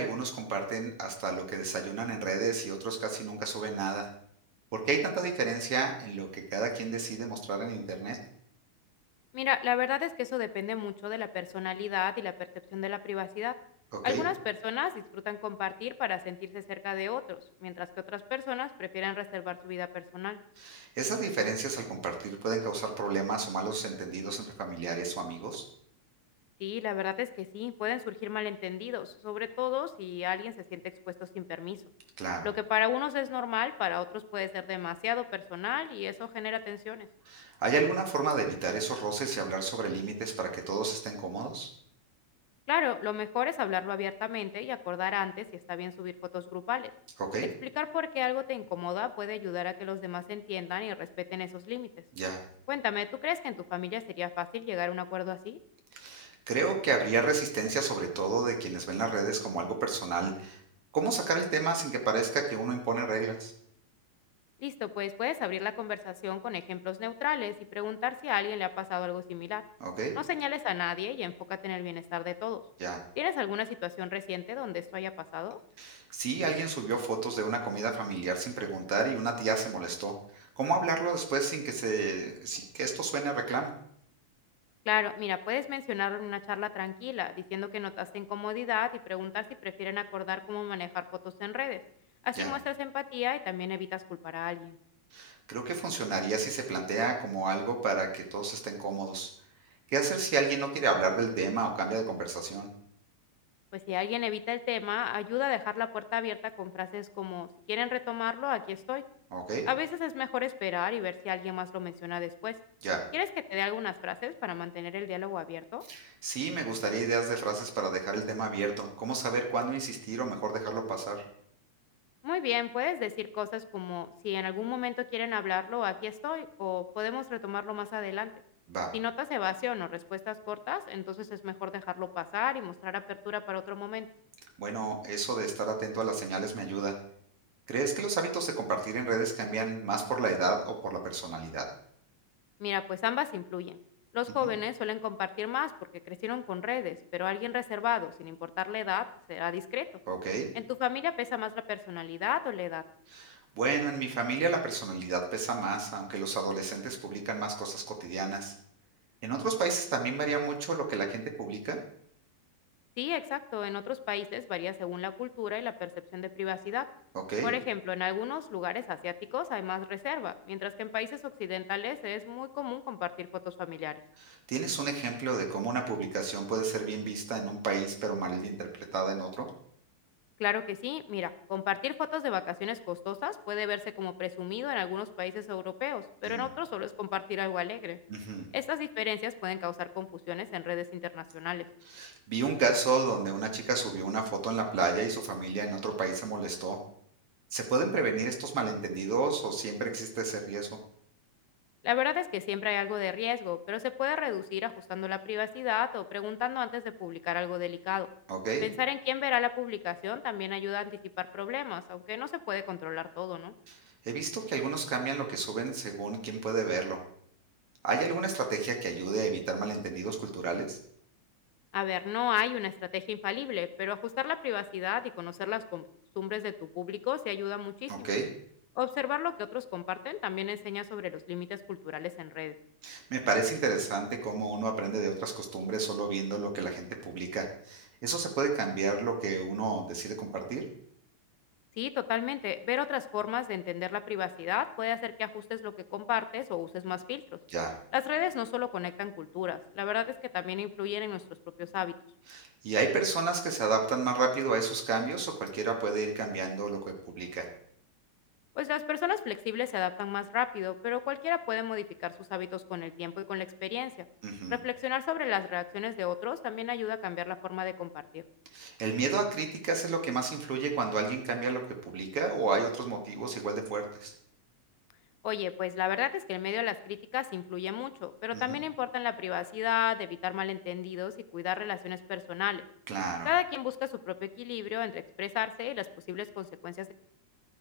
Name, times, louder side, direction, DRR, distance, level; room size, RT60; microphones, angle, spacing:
voice 1, 0.0-4.1 4.7-8.2 14.1-14.2 20.6-25.7 32.2-32.5 37.3-41.7 47.2-47.5 52.2-52.4 55.9-60.6 60.9-63.5 69.8-70.1 72.8-73.0 75.8-83.7 92.4-92.5 95.1-99.3 99.9-102.7 109.3-109.6 112.8-113.0 115.9-121.2 128.7-128.9 134.6-136.9 137.7-141.7 144.4-144.5 150.1-150.5 153.1-158.5 159.2-161.8 167.3-167.5 174.3-179.5 186.2-186.5 188.1-188.5 191.9-196.8 197.5-200.7 208.3-208.7 213.7-213.8 214.0-217.0 217.8-220.8 227.9-228.3 232.8-240.6 247.5-247.7 252.3-256.8 257.2-257.5 264.2-264.6 268.5-271.6 271.9-274.1 278.3-278.6 282.9-283.3, right 4 dB, 55° right, 4 dB, 2.0 m, -31 dB
voice 2, 9.3-12.3 12.7-13.6 14.0-20.4 26.6-31.8 32.4-37.1 42.7-46.9 47.6-51.9 52.7-55.6 64.6-69.6 70.1-72.6 73.2-75.6 84.9-91.0 91.4-91.8 92.2-94.8 103.7-109.0 109.7-112.6 113.1-115.8 122.2-128.3 128.9-134.1 142.6-143.8 144.1-145.7 146.1-149.9 150.6-152.8 163.0-166.9 167.4-174.0 180.4-188.0 188.5-191.7 201.8-208.1 208.6-213.5 221.7-225.9 226.2-228.1 228.8-232.5 241.8-247.2 247.9-251.2 251.6-251.9 258.6-264.1 264.5-268.2 275.2-282.6 283.3-286.9, left 13 dB, 85° left, 13 dB, 2.0 m, -33 dB
12.5 x 9.1 x 4.9 m, 0.66 s
omnidirectional pair, 3.3 m